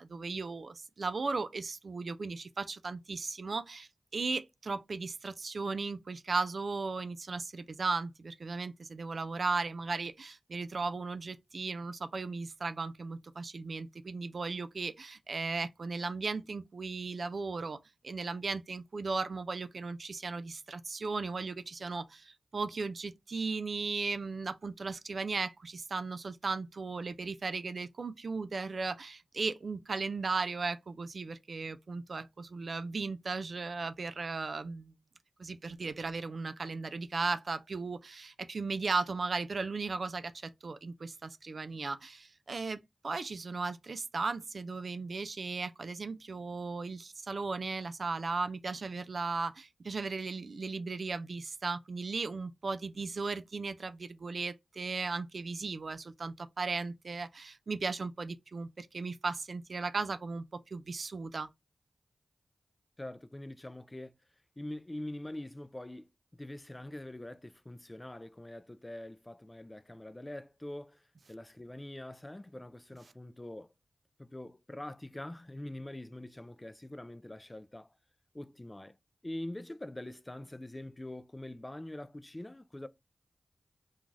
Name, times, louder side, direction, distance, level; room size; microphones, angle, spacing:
voice 1, 0.0-17.8 18.0-34.9 35.4-61.5, right 4 dB, 65° right, 0.3 m, -36 dB
voice 2, 63.0-64.1 64.6-73.7 74.2-77.9 78.3-79.0 79.2-82.9, left 1 dB, 25° left, 0.3 m, -44 dB
2.5 x 2.3 x 3.1 m
cardioid pair, 40°, 0 cm